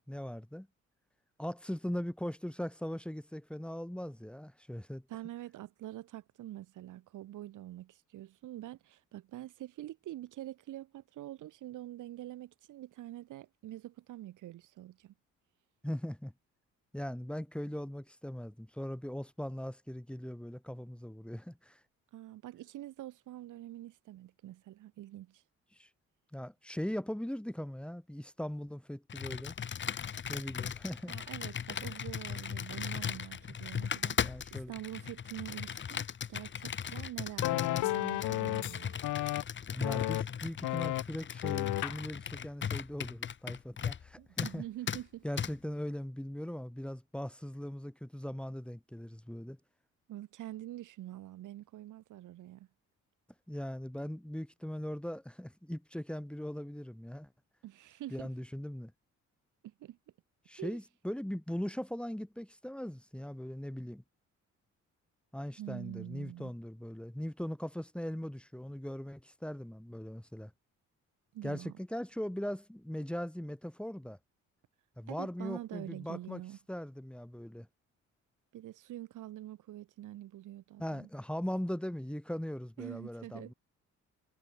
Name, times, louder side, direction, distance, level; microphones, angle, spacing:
voice 1, 0.1-0.7 1.4-5.0 15.8-16.3 16.9-21.8 25.8-25.9 26.3-29.5 30.3-31.1 34.2-34.8 39.7-44.6 45.2-49.6 53.5-57.3 58.1-58.9 60.5-64.0 65.3-70.5 71.4-74.2 75.0-76.4 76.7-77.7 80.8-83.5, equal, 5° left, 3.0 m, -39 dB
voice 2, 5.1-15.1 22.1-25.4 31.1-34.2 34.5-39.0 44.2-45.3 50.1-52.7 57.6-58.3 59.6-60.0 60.6-60.8 65.6-66.5 71.3-71.8 75.1-76.6 78.5-81.1 82.8-83.5, right 14 dB, 85° right, 5.1 m, -45 dB
Computer keyboard, 29.1-44.1 44.4-44.6 44.9-45.0 45.4-45.5, left 7 dB, 40° left, 1.1 m, -38 dB
sound 1, 37.2-38.8 39.0-39.4 39.8-40.2 40.6-41.0 41.4-42.0, left 17 dB, 85° left, 1.0 m, -32 dB
cardioid pair, 90°, 30 cm